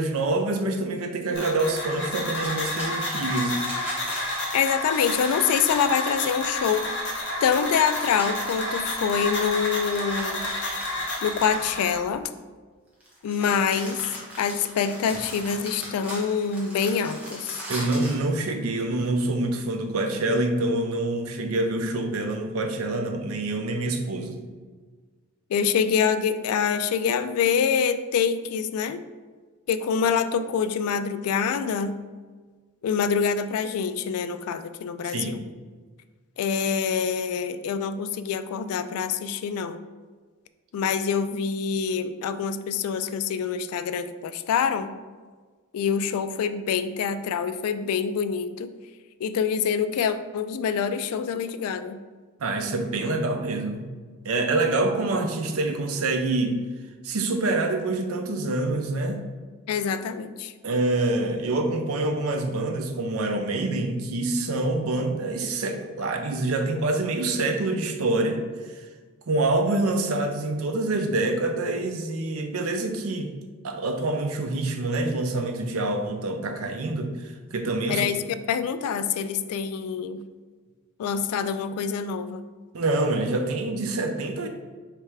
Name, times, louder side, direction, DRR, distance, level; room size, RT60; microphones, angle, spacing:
voice 1, 0.0-3.6 17.7-24.4 35.0-35.3 52.4-53.9 54.2-56.6 57.0-59.2 60.6-68.9 69.3-73.3 73.6-78.0 82.7-84.5, right 2 dB, 75° right, 5 dB, 0.6 m, -26 dB
sound 1, 1.3-12.0, left 1 dB, 50° left, 0.9 m, -30 dB
sound 2, 2.3-6.5 7.4-12.3 13.0-18.2, equal, 5° right, 0.9 m, -40 dB
voice 2, 4.5-6.9 7.4-10.6 11.2-12.3 13.2-14.0 14.4-17.6 25.5-29.0 29.7-32.0 32.8-35.4 36.4-39.8 40.7-44.9 45.7-48.7 49.2-52.0 59.7-60.5 77.9-80.2 81.0-82.5, left 6 dB, 80° left, 12 dB, 0.3 m, -25 dB
3.3 x 3.2 x 4.7 m, 1.5 s
head